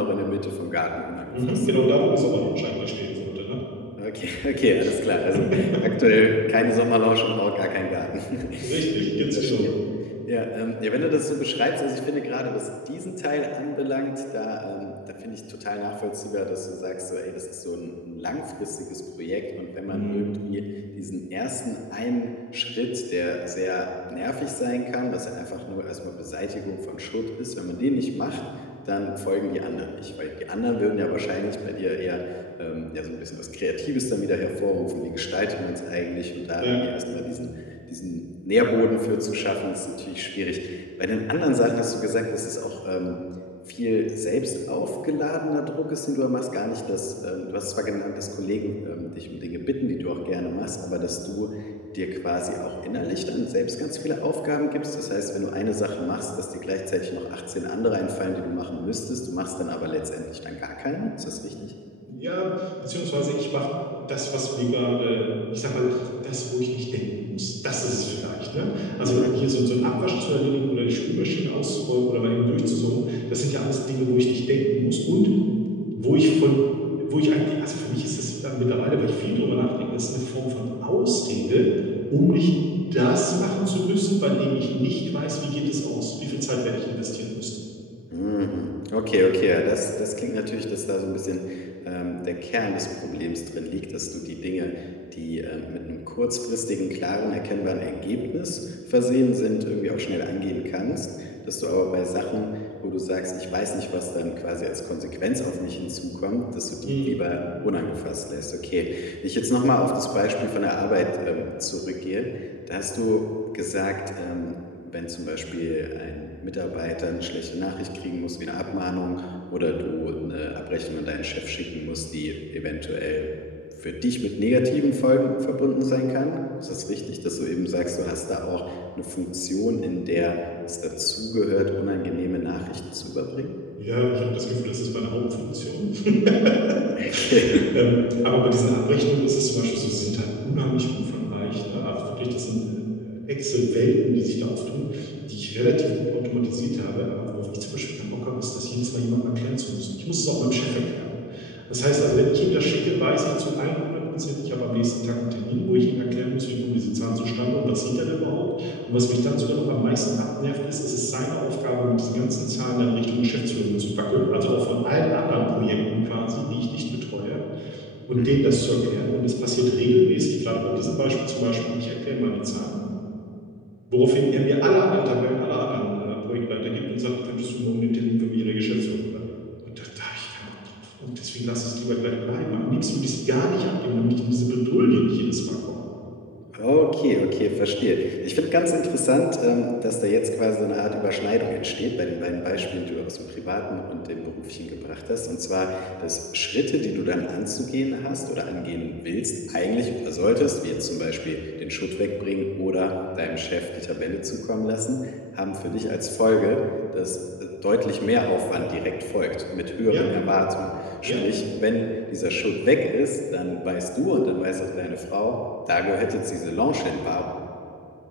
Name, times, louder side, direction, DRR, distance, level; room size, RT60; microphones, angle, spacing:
voice 1, 0.0-1.4 4.0-8.9 9.2-9.7 10.3-14.9 15.2-20.6 21.0-28.4 28.9-32.2 32.6-37.6 37.9-43.2 43.7-51.5 51.9-61.7 69.0-69.3 88.1-98.6 98.9-102.5 102.8-113.2 113.5-114.6 114.8-123.3 123.8-130.4 130.7-133.6 137.0-137.7 152.0-152.2 168.2-168.4 186.5-206.7 206.9-215.4 215.7-217.2, left 2 dB, 45° left, 3 dB, 2.4 m, -26 dB
voice 2, 1.3-3.6 5.3-5.8 8.6-9.7 19.9-20.3 36.6-36.8 62.1-75.3 75.9-76.6 77.0-82.5 82.9-87.5 106.9-107.2 133.8-136.8 137.1-172.8 173.9-179.3 179.8-185.9 209.9-210.1 211.0-211.3, equal, 50° right, 1 dB, 5.7 m, -24 dB
29.5 x 12.0 x 8.8 m, 2.6 s
head